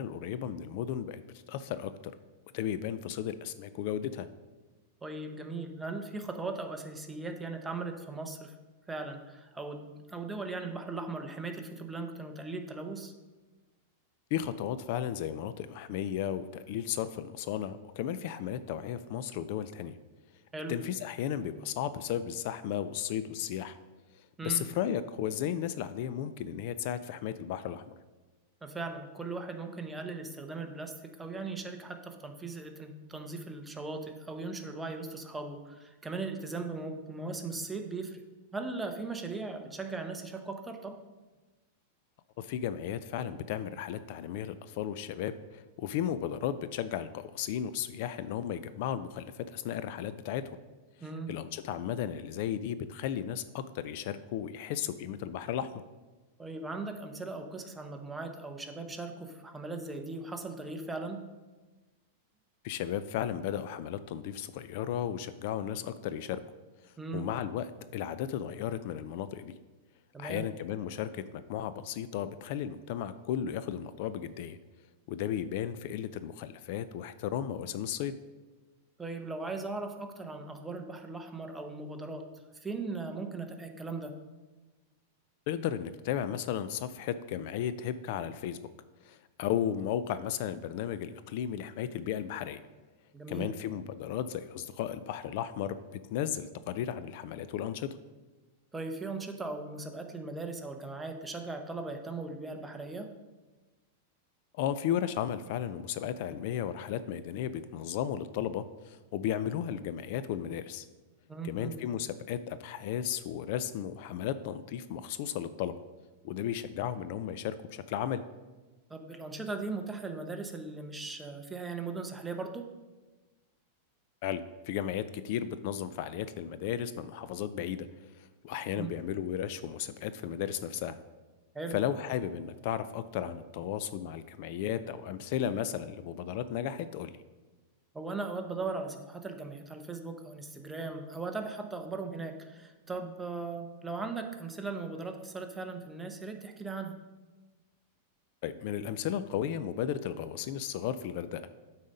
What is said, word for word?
القريبة من المدن بقت بتتأثر أكتر، وده بيبان في صيد الأسماك وجودتها. طيب جميل، هل في خطوات أو أساسيات يعني اتعملت في مصر فعلًا أو أو دول يعني البحر الأحمر لحماية الفيتوبلانكتون وتقليل التلوث؟ في خطوات فعلا زي مناطق محمية وتقليل صرف المصانع، وكمان في حملات توعية في مصر ودول تانية. حلو. التنفيذ أحيانا بيبقى صعب بسبب الزحمة والصيد والسياحة. بس في إمم. رأيك هو إزاي الناس العادية ممكن إن هي تساعد في حماية البحر الأحمر؟ ففعلًا كل واحد ممكن يقلل استخدام البلاستيك أو يعني يشارك حتى في تنفيذ تن تنظيف الشواطئ أو ينشر الوعي وسط أصحابه، كمان الالتزام بمو بمواسم الصيد بيفرق. هل في مشاريع بتشجع الناس يشاركوا أكتر طب؟ وفي جمعيات فعلا بتعمل رحلات تعليمية للأطفال والشباب، وفي مبادرات بتشجع الغواصين والسياح إن هم يجمعوا المخلفات أثناء الرحلات بتاعتهم. إمم. الأنشطة عامة اللي زي دي بتخلي ناس أكتر يشاركوا ويحسوا بقيمة البحر الأحمر. طيب عندك أمثلة أو قصص عن مجموعات أو شباب شاركوا في حملات زي دي وحصل تغيير فعلًا؟ في شباب فعلا بدأوا حملات تنظيف صغيرة وشجعوا الناس أكتر يشاركوا، ومع إمم. الوقت العادات اتغيرت من المناطق دي. أحيانا تمام. كمان مشاركة مجموعة بسيطة بتخلي المجتمع كله ياخد الموضوع بجدية، وده بيبان في قلة المخلفات واحترام مواسم الصيد. طيب لو عايز أعرف أكتر عن أخبار البحر الأحمر أو المبادرات، فين ممكن أتابع الكلام ده؟ تقدر إنك تتابع مثلا صفحة جمعية هيبكا على الفيسبوك، أو موقع مثلا البرنامج الإقليمي لحماية البيئة البحرية. كمان جميل. في مبادرات زي أصدقاء البحر الأحمر بتنزل تقارير عن الحملات والأنشطة. طيب في أنشطة أو مسابقات للمدارس أو الجامعات تشجع الطلبة يهتموا بالبيئة البحرية؟ آه في ورش عمل فعلا ومسابقات علمية ورحلات ميدانية بيتنظموا للطلبة وبيعملوها للجمعيات والمدارس. كمان في اهم. مسابقات أبحاث ورسم وحملات تنظيف مخصوصة للطلبة، وده بيشجعهم إن هم يشاركوا بشكل عملي. طب الأنشطة دي متاحة للمدارس اللي مش فيها يعني مدن ساحلية برضه؟ فعلا في جمعيات كتير بتنظم فعاليات للمدارس من محافظات بعيدة، وأحيانا مم. بيعملوا ورش ومسابقات في المدارس نفسها. حلو. فلو حابب إنك تعرف أكتر عن التواصل مع الجمعيات أو أمثلة مثلا لمبادرات نجحت قولي. هو أنا أوقات بدور على صفحات الجمعيات على الفيسبوك أو انستجرام أو أتابع حتى أخبارهم هناك. طب آه، لو عندك أمثلة لمبادرات أثرت فعلا في الناس يا ريت تحكي لي عنها. طيب من الأمثلة القوية مبادرة الغواصين الصغار في الغردقة،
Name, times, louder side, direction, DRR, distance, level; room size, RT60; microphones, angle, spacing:
voice 1, 0.0-2.1 2.5-4.3 14.3-19.9 20.7-23.8 24.1-27.9 42.4-50.4 51.3-55.8 62.6-66.4 66.8-69.5 70.2-74.6 75.1-78.1 85.5-88.6 89.0-92.6 93.3-98.0 104.5-110.9 111.4-115.8 116.2-118.2 124.2-131.0 131.7-137.2 148.4-151.5, left 10 dB, 55° left, 13 dB, 0.3 m, -34 dB
voice 2, 5.0-8.5 8.9-13.1 20.5-20.8 24.4-24.6 28.6-38.2 38.5-41.0 51.0-51.3 56.4-61.2 67.0-67.3 70.1-70.5 79.0-82.2 82.5-84.1 93.1-93.5 98.7-103.1 111.3-111.8 118.9-122.7 128.8-128.9 131.5-131.8 137.9-146.9, right 3 dB, 10° right, 4 dB, 0.7 m, -38 dB
8.6 x 4.1 x 5.2 m, 1.2 s
supercardioid pair, 150°, 0 cm